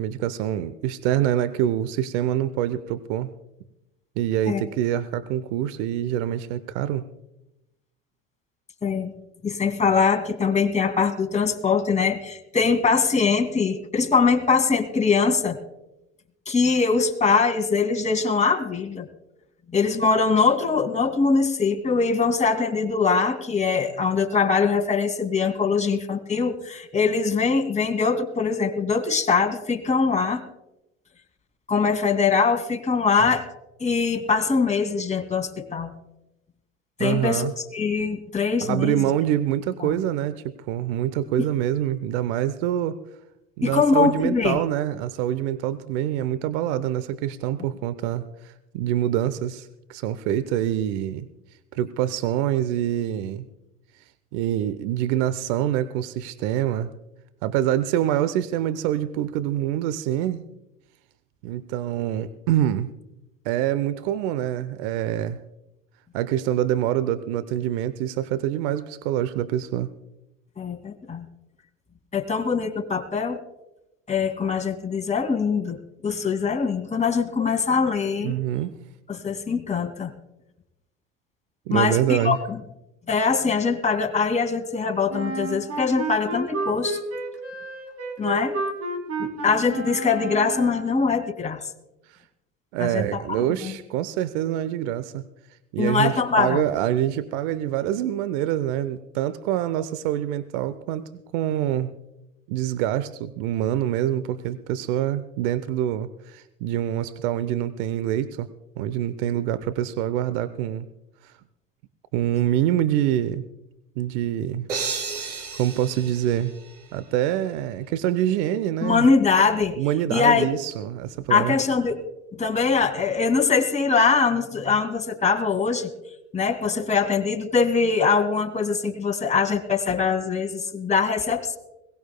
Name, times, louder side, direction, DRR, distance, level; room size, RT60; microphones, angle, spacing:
voice 1, 0.0-3.3 4.2-7.1 37.0-37.5 38.6-43.0 43.6-51.3 51.7-53.5 54.3-56.9 57.4-60.4 61.4-62.9 63.4-65.4 66.1-69.9 78.2-78.7 81.7-82.4 92.1-92.2 92.7-95.2 95.7-101.9 102.5-108.5 108.8-110.9 111.2-111.3 112.1-113.4 114.0-114.7 115.2-116.5 116.9-119.1 119.8-121.5, right 11 dB, 70° right, 13 dB, 0.8 m, -25 dB
voice 2, 8.8-9.1 9.4-15.6 16.5-19.1 19.7-30.4 31.7-33.4 33.8-35.9 37.0-37.4 37.7-39.0 39.8-40.0 41.4-41.5 43.6-44.6 70.6-71.2 72.1-73.4 74.1-78.4 79.1-80.1 81.7-82.6 83.1-87.0 88.2-88.6 89.2-91.6 92.8-93.0 93.6-93.7 95.8-96.6 118.8-119.8 120.1-120.5 121.3-122.0 122.4-125.9 126.3-131.6, left 5 dB, 20° left, 3 dB, 2.4 m, -22 dB
Wind instrument woodwind instrument, 85.1-91.0, right 3 dB, 40° right, 3.5 m, -31 dB
sound 1, 114.7-117.0, right 5 dB, 90° right, 2.8 m, -33 dB
21.5 x 18.5 x 2.2 m, 0.90 s
hypercardioid pair, 70°, 37 cm